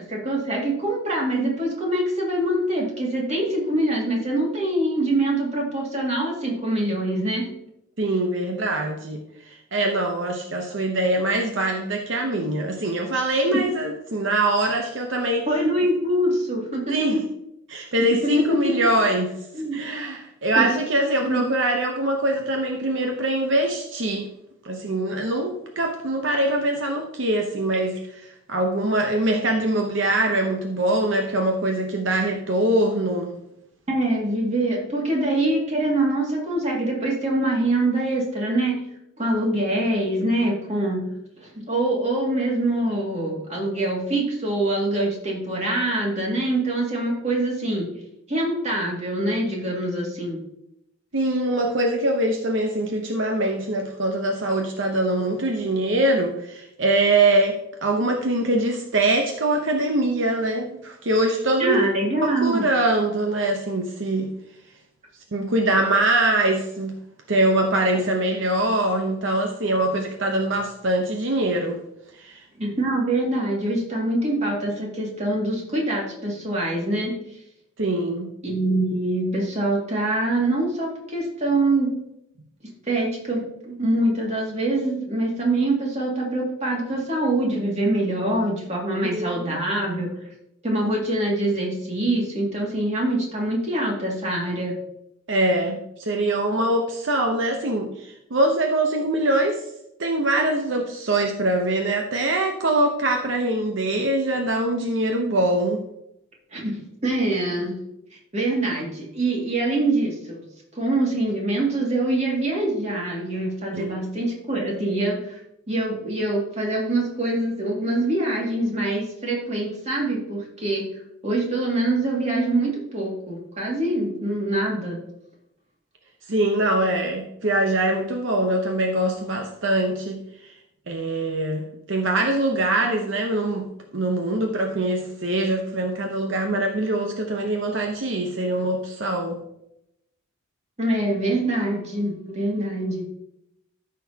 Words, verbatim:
Você consegue comprar, mas depois como é que você vai manter? Porque você tem cinco milhões, mas você não tem rendimento proporcional a cinco milhões, né? Sim, verdade. É, não, acho que a sua ideia é mais válida que a minha. Assim, eu falei, mas assim, na hora acho que eu também. Foi no impulso. Sim, pensei cinco milhões. Eu acho que assim, eu procuraria alguma coisa também primeiro para investir. Assim, não, não parei para pensar no que, assim, mas alguma. O mercado imobiliário é muito bom, né? Porque é uma coisa que dá retorno. É, viver. Porque daí, querendo ou não, você consegue depois ter uma renda extra, né? Com aluguéis, né? Com ou, ou mesmo aluguel fixo ou aluguel de temporada, né? Então, assim, é uma coisa assim, rentável, né? Digamos assim. Sim, uma coisa que eu vejo também, assim, que ultimamente, né, por conta da saúde tá dando muito dinheiro, é alguma clínica de estética ou academia, né? Porque hoje todo mundo Ah, tá legal. procurando, né, assim, se, se cuidar mais, ter uma aparência melhor. Então, assim, é uma coisa que tá dando bastante dinheiro. Não, verdade. Hoje está muito em pauta essa questão dos cuidados pessoais, né? Sim. E o pessoal tá não só por questão estética, muitas das vezes, mas também o pessoal está preocupado com a saúde, viver melhor, de forma mais saudável, ter uma rotina de exercício. Então, assim, realmente está muito em alta essa área. É, seria uma opção, né? Assim, você com cinco milhões tem várias opções para ver, né? Até colocar para render já dá um dinheiro bom. É, verdade. E, e além disso, com os rendimentos eu ia viajar, eu ia fazer bastante coisa, assim, ia, ia, ia fazer algumas coisas, algumas viagens mais frequentes, sabe? Porque hoje, pelo menos, eu viajo muito pouco, quase nada. Sim, não, é. Viajar é muito bom, né? Eu também gosto bastante. É, tem vários lugares, né, no, no mundo para conhecer. Já fico vendo cada lugar maravilhoso que eu também tenho vontade de ir. Seria uma opção. É verdade, verdade.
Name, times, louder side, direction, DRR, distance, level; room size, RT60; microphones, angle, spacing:
voice 1, 0.0-7.5 15.5-17.2 18.1-18.7 19.5-19.8 20.6-20.7 21.2-21.4 33.9-38.8 39.2-41.1 41.4-47.9 48.3-50.4 61.6-62.7 72.6-77.1 78.4-82.0 82.9-90.1 90.6-94.7 106.5-107.8 108.3-110.4 110.7-115.4 115.7-120.9 121.2-125.0 140.8-143.1, right 1 dB, 30° right, -2 dB, 2.3 m, -24 dB
voice 2, 8.0-15.5 16.9-17.2 17.7-19.3 19.7-24.3 24.6-33.3 51.1-61.9 62.2-64.3 65.3-67.0 67.3-71.8 72.2-72.4 77.8-78.3 89.0-89.6 95.3-99.6 100.0-105.8 113.7-114.0 126.3-130.5 130.9-139.4, right 1 dB, 65° right, 2 dB, 0.9 m, -23 dB
14.0 x 6.2 x 2.9 m, 0.80 s
head